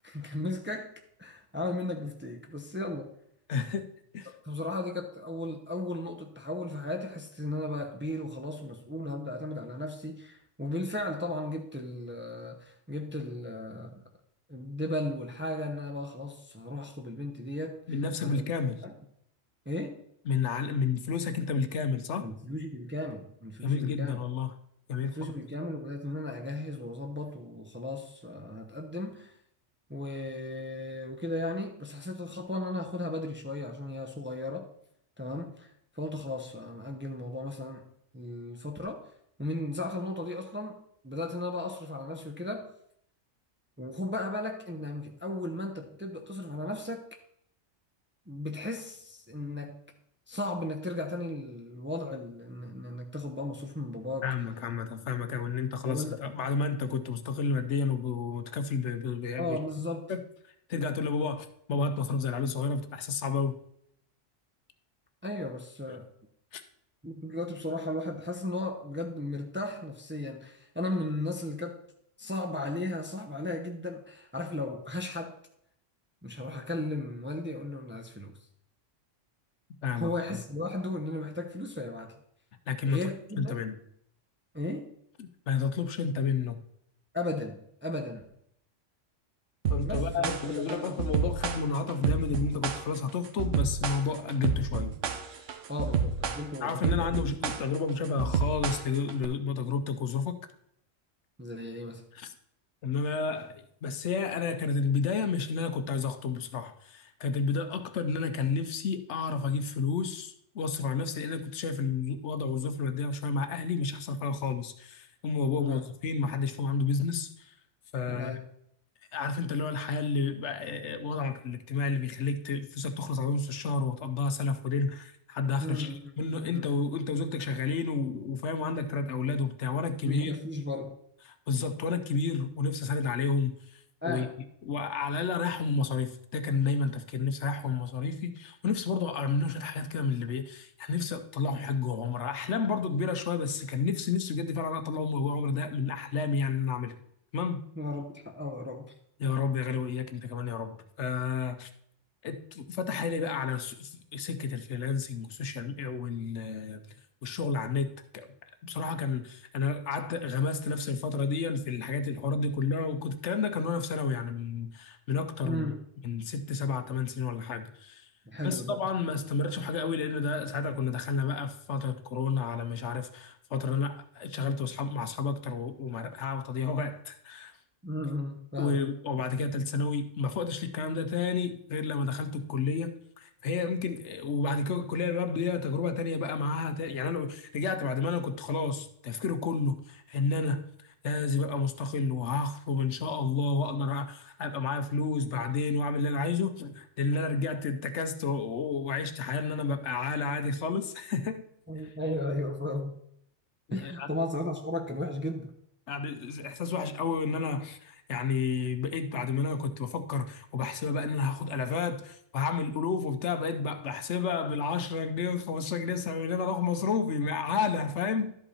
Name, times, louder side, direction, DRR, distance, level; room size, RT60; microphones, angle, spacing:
voice 1, 0.0-0.9 1.2-3.1 4.4-14.0 14.5-17.8 18.2-18.5 18.8-18.9 19.7-20.0 22.2-24.2 25.0-29.3 29.9-34.7 35.2-37.8 38.1-39.1 39.4-40.8 41.0-42.7 43.8-47.0 48.3-49.7 50.3-54.3 55.3-55.4 55.9-56.2 59.4-60.1 65.2-66.1 67.0-71.8 72.2-75.4 76.2-78.3 80.0-82.1 82.9-83.5 84.5-84.9 87.1-88.2 89.8-91.0 95.7-97.2 101.4-102.0 115.6-115.9 118.1-118.4 125.6-126.0 126.4-126.7 130.0-131.0 134.0-134.3 147.8-148.9 165.4-165.8 168.3-168.9 177.8-178.8 201.7-203.0 203.7-205.5, left 1 dB, 10° right, 2 dB, 0.6 m, -35 dB
voice 2, 3.5-3.9 4.1-4.3 17.9-18.8 20.3-22.3 23.6-24.5 24.9-25.3 54.2-59.6 60.1-60.2 60.7-63.6 66.5-66.6 79.8-80.4 82.7-83.0 83.4-83.7 85.2-86.6 89.7-95.0 96.6-100.4 102.1-102.3 102.8-117.5 117.9-118.4 119.1-125.9 126.2-130.4 131.5-133.6 134.1-134.3 134.6-147.0 147.3-147.6 149.2-151.7 152.2-156.8 157.2-158.3 158.6-165.7 166.0-168.1 168.4-177.5 178.6-201.4 203.8-204.1 205.9-218.3, left 5 dB, 70° left, 9 dB, 1.0 m, -31 dB
sound 1, 89.6-99.2, right 5 dB, 80° right, 1.1 m, -30 dB
12.0 x 5.4 x 4.3 m, 0.71 s
omnidirectional pair, 1.3 m